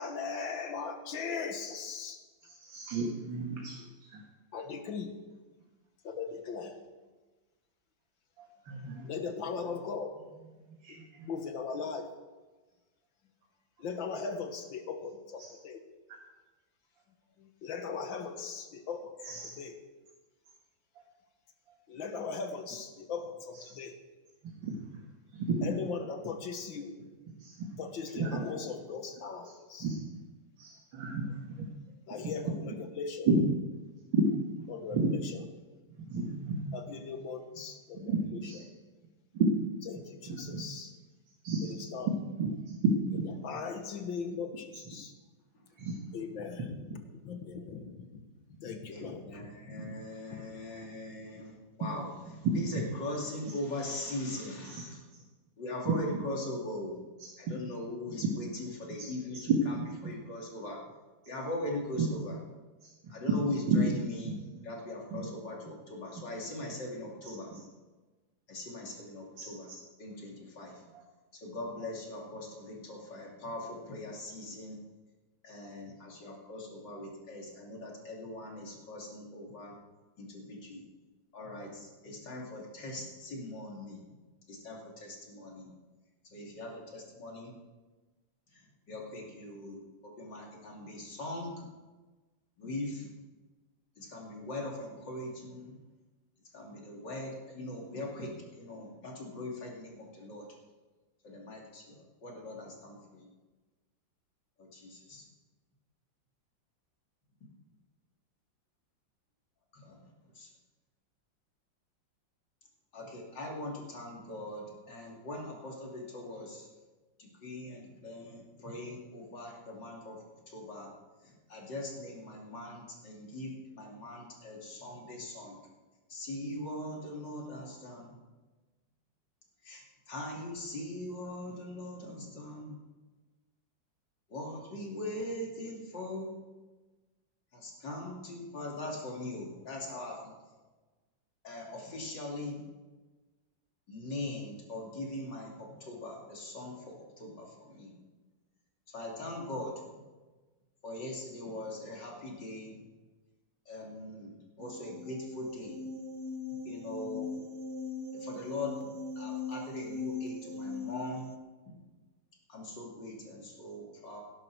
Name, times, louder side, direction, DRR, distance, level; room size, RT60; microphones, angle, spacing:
voice 1, 0.0-2.2 4.5-5.1 6.0-6.8 9.0-10.1 10.9-12.1 13.8-15.8 17.4-19.7 21.9-23.9 25.6-27.0 27.8-29.9 32.1-33.3 34.7-35.4 36.7-38.1 39.9-40.9 41.6-42.1 43.4-45.1 46.1-46.8 47.1-48.1 48.6-49.5 50.3-50.5, left 5 dB, 85° left, 6 dB, 2.1 m, -39 dB
voice 2, 2.4-3.8 8.4-9.1 9.5-9.8 10.8-11.4 15.4-15.5 19.2-19.5 23.5-23.7 24.4-24.8 25.3-25.9 27.4-27.8 28.1-28.5 29.8-30.0 30.6-31.7 32.2-32.8 33.3-33.4 34.1-34.3 34.9-35.1 36.0-36.6 37.0-37.1 37.9-38.6 39.3-39.5 40.2-40.6 41.4-41.7 42.0-43.2 44.7-44.8 45.8-46.0 49.8-49.9 52.4-52.8 54.0-54.1 54.6-54.8 55.8-56.2 58.1-58.4 59.5-59.9 61.9-62.1 63.3-63.9 64.3-64.4 65.1-65.3 67.2-67.6 69.4-69.5 70.9-71.0, right 3 dB, 85° right, 0 dB, 2.4 m, -31 dB
voice 3, 48.9-55.0 55.6-57.0 57.4-60.8 61.3-62.4 63.1-64.4 64.6-67.5 68.5-69.7 70.0-70.8 71.4-74.8 75.4-79.8 80.2-80.8 81.3-84.0 84.5-85.7 86.3-87.5 88.5-91.7 92.6-93.1 94.0-95.8 96.5-100.5 101.2-102.0 102.2-103.3 104.6-105.2 107.4-107.5 109.7-110.0 110.3-110.5 112.9-116.7 117.2-120.2 120.5-120.9 121.2-125.6 126.1-128.2 129.6-132.8 134.3-136.3 137.5-140.3 141.4-142.6 143.9-148.0 148.9-149.9 150.8-152.9 153.7-155.9 156.6-157.4 158.1-161.3 161.7-161.8 162.5-164.2, left 1 dB, 65° left, -1 dB, 3.3 m, -41 dB
sound 1, 154.6-161.4, left 4 dB, 60° right, 0.5 m, -40 dB
17.5 x 11.0 x 4.7 m, 1.3 s
omnidirectional pair, 2.0 m